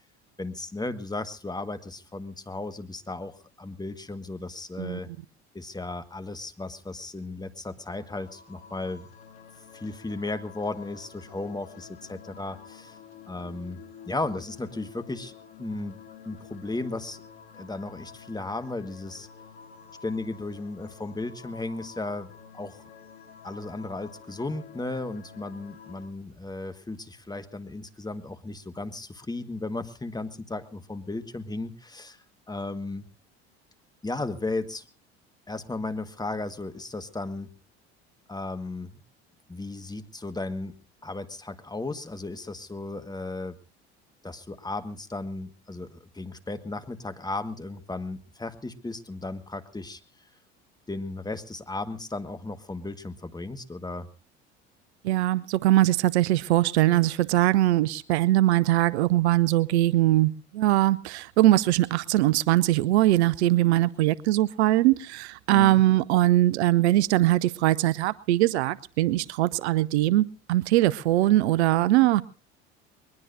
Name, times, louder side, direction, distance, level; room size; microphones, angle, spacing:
voice 1, 0.4-5.1 5.5-9.1 9.7-13.0 13.3-15.3 15.6-16.0 16.2-17.2 17.5-19.3 20.0-22.8 23.4-33.1 34.0-34.9 35.5-37.5 38.3-39.0 39.5-40.7 41.0-43.6 44.2-50.0 50.9-54.1 65.5-65.8, left 2 dB, 10° left, 1.7 m, -35 dB
sound 1, 7.9-26.1, left 7 dB, 70° left, 2.7 m, -49 dB
voice 2, 55.0-72.2, right 15 dB, 75° right, 0.7 m, -21 dB
21.5 x 20.5 x 2.7 m
hypercardioid pair, 70°, 33 cm